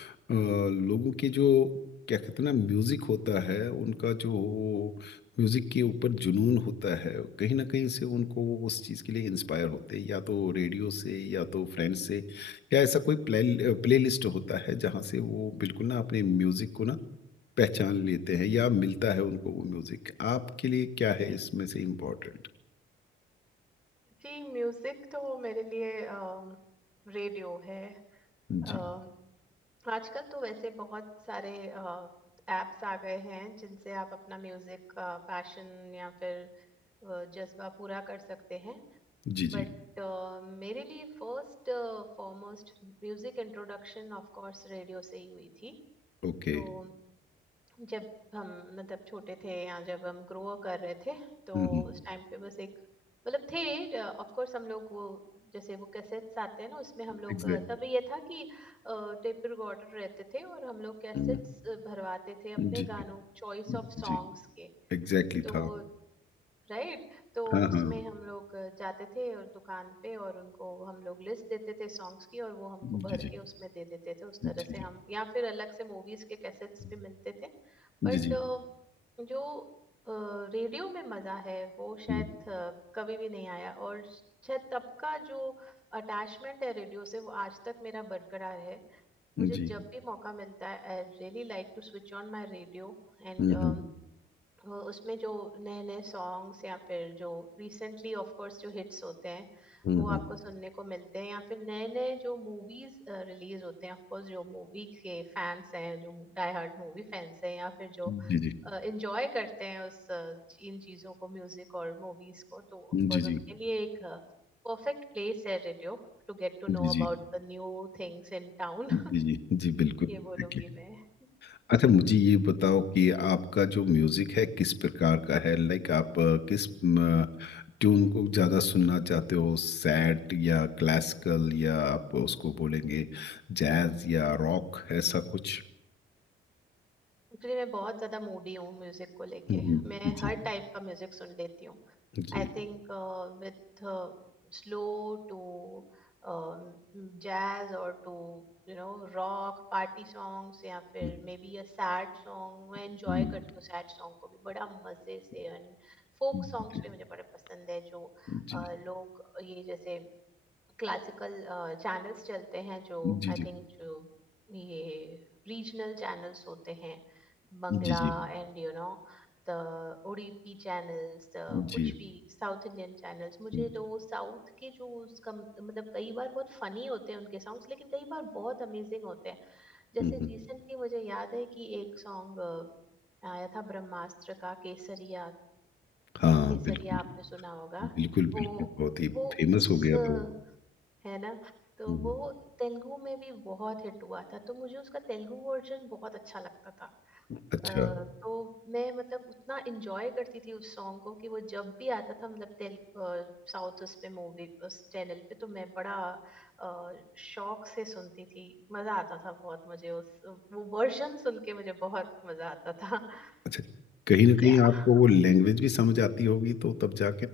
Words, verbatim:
अ, लोगों के जो क्या कहते हैं ना म्यूज़िक होता है, उनका जो म्यूज़िक के ऊपर जुनून होता है, कहीं न कहीं से उनको वो उस चीज़ के लिए इंस्पायर होते हैं, या तो रेडियो से या तो फ्रेंड्स से, या ऐसा कोई प्ले अ, प्लेलिस्ट होता है जहाँ से वो बिल्कुल ना अपने म्यूज़िक को ना पहचान लेते हैं या मिलता है उनको वो म्यूज़िक। आपके लिए क्या है इसमें से इम्पोर्टेंट? जी, म्यूज़िक तो मेरे लिए अ, रेडियो है। अ, जी। आजकल तो वैसे बहुत सारे ऐप्स आ गए हैं जिनसे आप अपना म्यूज़िक का पैशन या फिर अ, जज़्बा पूरा कर सकते हैं। जी, जी। बट मेरे लिए first foremost music introduction of course radio से ही हुई थी। ओके। तो जब हम मतलब छोटे थे या जब हम ग्रो कर रहे थे, तो हुँ, हुँ। उस टाइम पे बस एक मतलब थे ऑफ कोर्स हम लोग वो जैसे वो कैसेट्स आते हैं ना, उसमें हम लोग अ, एग्ज़ैक्ट। तब ये था कि टेप रिकॉर्डर रहते थे और हम लोग हुँ। कैसेट्स भरवाते थे अपने जी, जी। गानों चॉइस ऑफ जी, सॉन्ग्स के। एग्ज़ैक्टली तो था। राइट, तो हाँ, उसमें हाँ। हम लोग जाते थे और दुकान पे और उनको हम लोग लिस्ट देते थे सॉन्ग्स की और वो हमको जी, भर जी। के उसमें दे देते थे। उस तरह जी, से जी। हम या फिर अलग से मूवीज के कैसेट्स भी मिलते थे। जी, बट जी। जो रेडियो में मजा है वो हुँ। शायद अ, कभी भी नहीं आया। और शायद तब का जो अटैचमेंट है रेडियो से वो आज तक मेरा बरकरार है। मुझे जी। जब भी मौका मिलता है I really like to switch on my radio and हुँ, हुँ। अ, उसमें जो नए नए सॉन्ग्स या फिर जो रिसेंटली ऑफ कोर्स जो हिट्स होते हैं हुँ, वो हुँ। आपको सुनने को मिलते हैं, या फिर नए नए जो मूवीज रिलीज होते हैं। ऑफ कोर्स जो मूवी के फैंस हैं, जो डाई हार्ड मूवी फैंस हैं, या फिर जो जी, जी। एंजॉय करते हैं उस अ, इन चीजों को, म्यूजिक और मूवीज को, तो ऑफ जी, कोर्स जी। उनके लिए एक परफेक्ट प्लेस है radio to get to know ji, ji. About the new things in town. जी, जी। जी, बिल्कुल, ये एग्ज़ैक्टली। बोलूंगी मैं। अच्छा, मुझे ये बताओ कि आपका जो म्यूज़िक है किस प्रकार का है? लाइक आप अ, किस म ट्यून को ज़्यादा सुनना चाहते हो? सैड या क्लासिकल, या आप उसको बोलेंगे जैज़ या रॉक, ऐसा कुछ? एक्चुअली मैं बहुत ज़्यादा मूडी हूँ म्यूज़िक को हुँ, लेके। हुँ। मैं जी, हर टाइप का म्यूज़िक सुन लेती हूँ। आई जी। Think with slow to jazz और to you know rock party songs या हुँ, फिर may be a sad song. मैं एन्जॉय हुँ। करती हूँ सैड सॉन्ग को भी बड़ा मज़े से। एंड फोक सॉन्ग्स जी, भी मुझे बड़े पसंद है, जो जी। अ, लोग ये जैसे क्लासिकल चैनल्स चलते हैं, जो जी, आई जी। थिंक जो ये रीजनल चैनल्स होते हैं, जी, बंगला जी। And you know the Udupi channels, the जी। कुछ भी साउथ इंडियन चैनल्स, मुझे तो साउथ के जो उसका मतलब कई बार बहुत फनी होते हैं उनके सॉन्ग्स, लेकिन कई बार बहुत अमेजिंग होते हैं। हुँ, जैसे हुँ। रिसेंटली मुझे याद है कि एक सॉन्ग आया था ब्रह्मास्त्र का, केसरिया। हाँ, केसरिया बिल्कुल। आपने सुना होगा। बिल्कुल, वो बिल्कुल, बहुत ही वो फ़ेमस हो उस गया वो। है ना? तो हुँ, वो तेलुगु में भी बहुत हिट हुआ था, तो मुझे उसका तेलुगु वर्ज़न बहुत अच्छा लगता था। अच्छा। अ, तो मैं मतलब उतना एन्जॉय करती थी उस सॉन्ग को कि वो जब भी आता था, मतलब तेल अ, साउथ उस पे मूवी उस चैनल पे, तो मैं बड़ा अ, शौक से सुनती थी। मज़ा आता था बहुत मुझे उस वो वर्ज़न सुन के, मुझे बहुत मज़ा आता था। अच्छा, कहीं न कहीं या आपको वो लैंग्वेज भी समझ आती होगी तो तब जाके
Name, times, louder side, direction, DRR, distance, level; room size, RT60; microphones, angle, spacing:
voice 1, 0.0-1.7 2.1-17.0 17.6-22.3 28.5-28.8 39.3-39.6 46.2-46.6 51.5-51.8 57.3-57.6 61.1-61.4 62.6-62.9 63.7-63.8 64.0-64.2 64.9-65.7 67.5-68.0 72.8-73.3 74.4-74.5 78.0-78.4 82.1-82.2 89.4-89.7 93.4-93.8 99.8-100.2 108.1-108.5 112.9-113.4 116.7-117.1 118.9-120.1 120.4-120.6 121.4-135.6 139.5-140.3 142.1-142.5 151.0-151.1 153.1-153.3 156.3-156.4 158.3-158.7 163.0-163.5 167.7-168.1 171.5-171.9 173.5-173.7 180.0-180.1 186.1-187.0 187.8-188.5 188.8-189.1 189.4-190.2 191.9-192.1 197.3-197.9 213.5-213.6 214.1-217.3, left 7 dB, 60° left, 8 dB, 2.1 m, -28 dB
voice 2, 24.2-26.6 27.1-28.2 28.6-29.1 29.8-32.1 32.5-36.7 37.0-38.2 38.5-38.8 39.5-39.7 40.0-45.7 46.5-46.9 47.8-48.1 48.3-52.7 53.2-64.7 65.4-65.8 66.7-77.3 77.7-78.6 79.2-79.6 80.0-89.0 89.4-93.8 94.6-108.3 108.6-114.2 114.6-116.0 116.3-119.1 120.1-121.0 121.7-122.1 137.4-141.8 142.3-144.1 144.5-157.2 157.5-159.1 159.3-160.1 160.8-164.1 164.5-182.7 183.2-185.3 186.5-187.9 188.3-188.7 189.1-190.3 191.0-191.5 191.8-192.3 192.6-197.3 197.6-213.4 214.4-214.9, right 1 dB, 5° right, 4 dB, 4.1 m, -40 dB
27.0 x 17.0 x 8.8 m, 0.80 s
cardioid pair, 90°, 20 cm